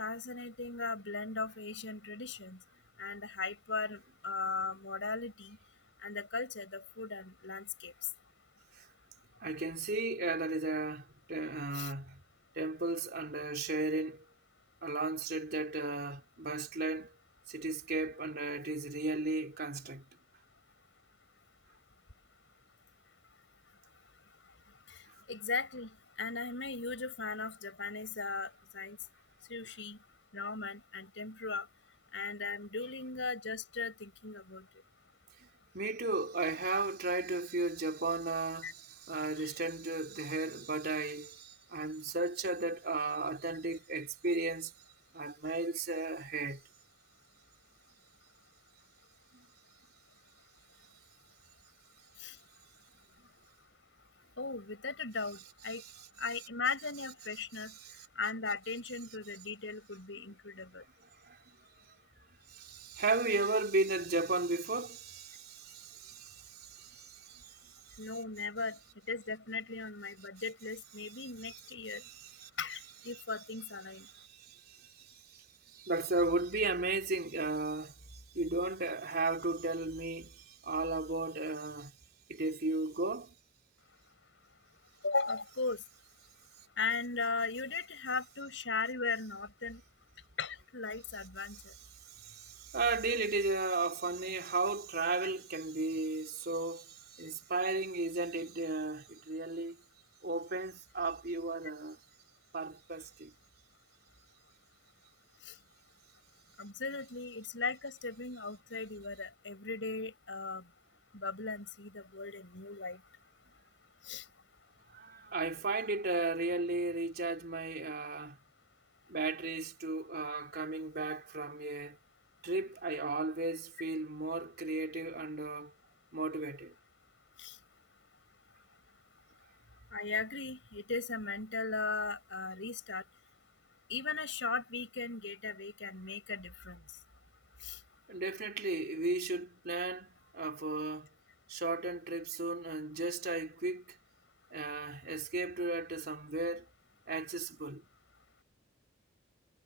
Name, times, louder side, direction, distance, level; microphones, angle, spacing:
voice 1, 0.0-2.6 3.0-5.6 6.0-7.9 11.7-11.9 24.9-25.0 25.3-25.9 26.2-29.0 29.5-30.0 30.3-31.7 32.1-34.7 38.6-38.7 52.2-52.3 54.4-55.8 56.2-57.7 58.1-60.8 68.0-68.8 69.1-72.0 72.6-74.1 85.0-85.8 86.8-89.8 90.4-91.7 105.4-105.5 106.6-110.6 111.1-113.0 114.0-114.2 127.4-127.6 129.9-133.0 133.9-136.8 137.6-137.8, left 4 dB, 85° left, 6.7 m, -38 dB
voice 2, 9.4-12.2 12.6-14.2 14.8-17.1 17.5-20.0 35.7-44.7 45.1-46.6 49.3-49.5 57.8-57.9 61.3-61.4 62.5-67.7 71.9-72.5 74.1-81.9 82.3-83.3 92.2-99.8 100.2-102.0 102.5-103.3 114.9-118.4 119.1-122.0 122.4-125.7 126.1-126.7 138.1-140.1 140.3-141.1 141.5-144.0 144.5-146.7 147.1-147.8, right 3 dB, 55° right, 3.7 m, -35 dB
head